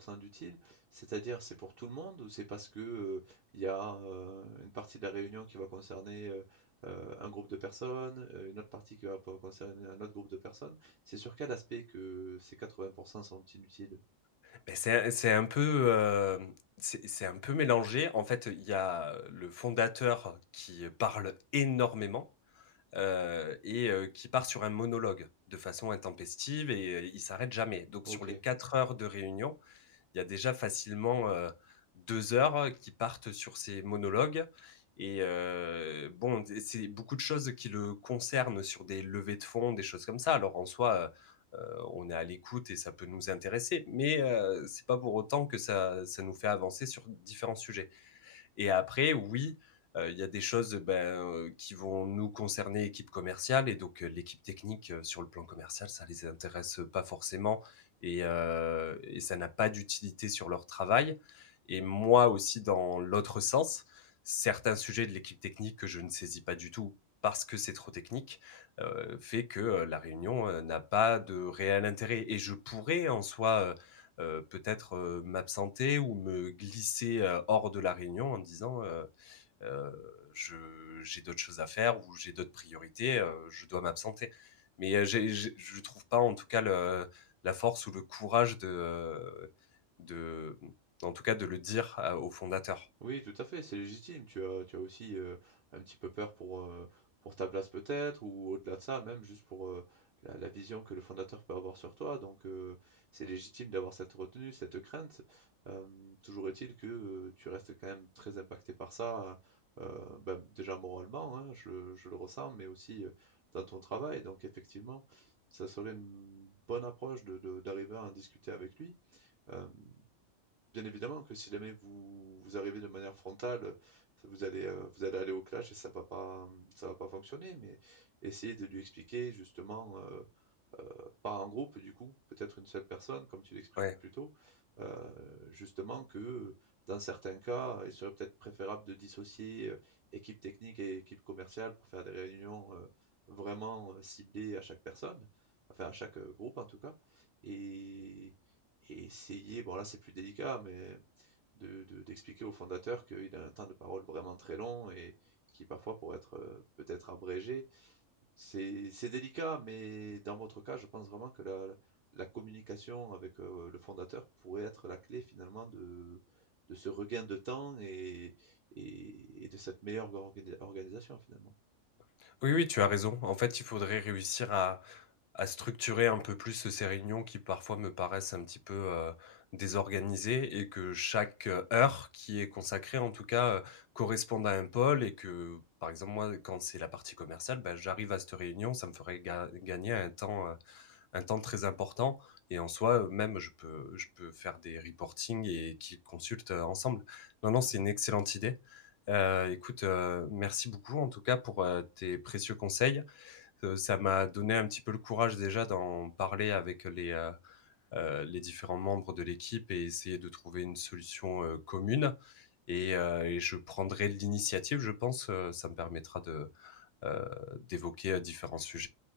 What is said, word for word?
plein d'utiles. C'est-à-dire, c'est pour tout le monde ou c'est parce que euh, il y a euh, une partie de la réunion qui va concerner euh, euh, un groupe de personnes, euh, une autre partie qui va concerner un autre groupe de personnes. C'est sur quel aspect que ces quatre-vingts pour cent sont inutiles? Beh, c'est c'est un peu, hem, c'est c'est un peu mélangé. En fait, il y a le fondateur qui parle énormément, heu et heu, qui part sur un monologue de façon intempestive et heu, il s'arrête jamais. Donc sur les Ok. quatre heures de réunion, il y a déjà facilement, heu, deux heures qui partent sur ces monologues et heu, bon, d c'est beaucoup de choses qui le concernent sur des levées de fonds, des choses comme ça. Alors en soi, heu heu, on est à l'écoute et ça peut nous intéresser, mais heu, c'est pas pour autant que ça ça nous fait avancer sur différents sujets. Et après, oui, heu, il y a des choses, ben, heu, qui vont nous concerner, équipe commerciale et donc heu, l'équipe technique, heu, sur le plan commercial, ça les intéresse pas forcément et heu et ça n'a pas d'utilité sur leur travail. Et moi aussi, dans l'autre sens, certains sujets de l'équipe technique que je ne saisis pas du tout parce que c'est trop technique, heu, fait que, heu, la réunion, heu, n'a pas de réel intérêt et je pourrais en soi, heu heu, peut-être, heu, m'absenter ou me glisser, heu, hors de la réunion en disant, heu heu: «Je j'ai d'autres choses à faire ou j'ai d'autres priorités, heu, je dois m'absenter». Mais, heu, j'ai j'ai je trouve pas en tout cas le la force ou le courage de, heu, de, mmh, en tout cas de le dire à au fondateur. Oui, tout à fait, c'est légitime. Tu as, tu as aussi euh, un petit peu peur pour, euh, pour ta place peut-être, ou au-delà de ça, même juste pour euh, la, la vision que le fondateur peut avoir sur toi. Donc, euh, c'est légitime d'avoir cette retenue, cette crainte. Euh, toujours est-il que euh, tu restes quand même très impacté par ça, euh, ben, déjà moralement, hein, je, je le ressens, mais aussi euh, dans ton travail. Donc, effectivement, ça serait une bonne approche de, de- d'arriver à en discuter avec lui. Euh, Bien évidemment que si jamais vous, vous arrivez de manière frontale, vous allez, euh, vous allez aller au clash et ça va pas, ça va pas fonctionner, mais essayez de lui expliquer justement, euh, euh, pas en groupe du coup, peut-être une seule personne, comme tu l'expliquais Ouais. plus tôt, euh, justement que dans certains cas, il serait peut-être préférable de dissocier euh, équipe technique et équipe commerciale pour faire des réunions euh, vraiment euh, ciblées à chaque personne, enfin à chaque euh, groupe en tout cas, et, et essayer, bon là c'est plus délicat, mais de, de- d'expliquer au fondateur qu'il a un temps de parole vraiment très long et qui parfois pourrait être euh, peut-être abrégé. C'est, c'est délicat, mais dans votre cas, je pense vraiment que la, la communication avec euh, le fondateur pourrait être la clé finalement de, de ce regain de temps et, et, et de cette meilleure organi- organisation finalement. Oui, oui, tu as raison. En fait, il faudrait réussir à à structurer un peu plus ces réunions qui parfois me paraissent un petit peu, heu, désorganisées et que chaque, heu, heure qui est consacrée en tout cas, heu, corresponde à un pôle et que, par exemple, moi, quand c'est la partie commerciale, bah, j'arrive à cette réunion, ça me ferait ga gagner un temps, heu, un temps très important et en soi, heu, même je peux je peux faire des reporting et qu'ils consultent, heu, ensemble. Non, non, c'est une excellente idée. Heu, écoute, heu, merci beaucoup en tout cas pour, heu, tes précieux conseils. Heu, ça m'a donné un petit peu le courage déjà d'en parler avec les, heu heu, les différents membres de l'équipe et essayer de trouver une solution, heu, commune et heu et je prendrai l'initiative, je pense, heu, ça me permettra de, heu, d'évoquer, heu, différents sujets.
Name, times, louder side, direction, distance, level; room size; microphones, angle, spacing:
voice 1, 0.0-14.0 28.0-28.4 93.0-119.9 120.7-130.2 130.8-140.0 140.2-142.9 143.3-145.3 145.7-148.3 148.8-158.0 158.4-161.8 162.1-171.5, right 4 dB, 50° right, 0.9 m, -43 dB
voice 2, 14.4-22.3 22.9-29.8 30.1-31.5 32.0-49.5 49.9-66.9 67.2-84.5 84.8-89.5 90.0-90.7 91.0-92.9 133.8-133.9 172.2-175.0 175.3-207.6 207.9-218.9, left 8 dB, 60° left, 0.8 m, -34 dB
5.6 x 2.2 x 4.1 m
omnidirectional pair, 1.3 m